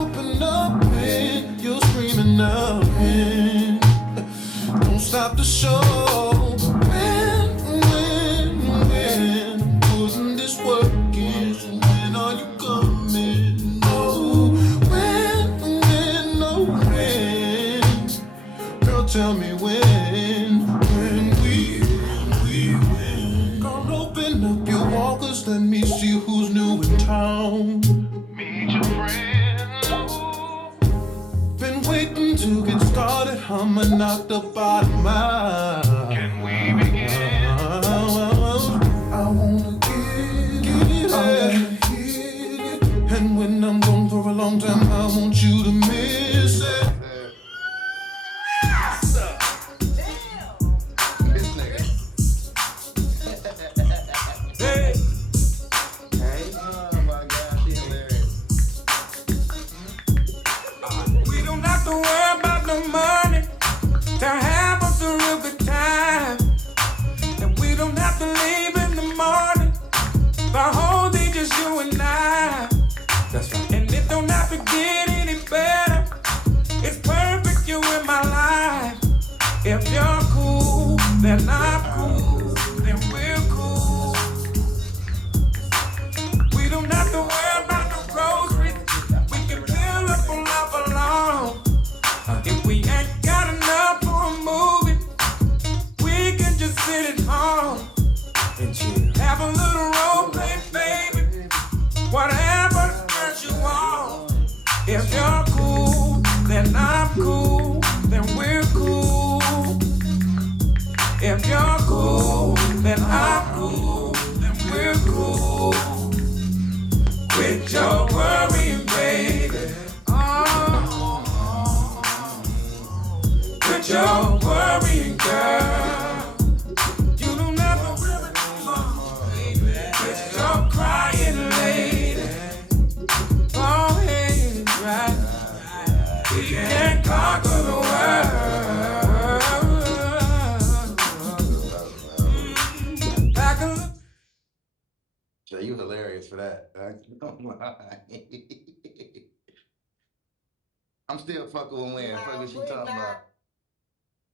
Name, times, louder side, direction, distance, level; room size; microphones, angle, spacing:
voice 1, 0.0-46.9 47.4-50.2 50.6-51.9 52.2-53.3 53.8-53.9 54.1-101.2 101.5-141.7 142.2-143.9, equal, 5° left, 0.4 m, -20 dB
voice 2, 10.0-13.5 21.2-24.1 35.5-35.6 46.3-47.3 51.2-51.8 53.3-54.4 54.6-54.9 56.5-58.3 60.6-61.4 81.5-85.1 87.0-90.6 94.2-94.3 100.1-101.6 102.7-104.5 113.1-116.5 120.5-123.1 127.6-130.8 134.9-136.4 141.4-142.6 145.5-148.4 149.0-149.1 151.1-153.1, right 3 dB, 75° right, 0.5 m, -34 dB
voice 3, 50.0-51.9 152.0-153.1, left 4 dB, 55° left, 0.5 m, -35 dB
sound 1, 76.8-92.3, equal, 85° left, 1.3 m, -36 dB
3.3 x 2.3 x 2.9 m
head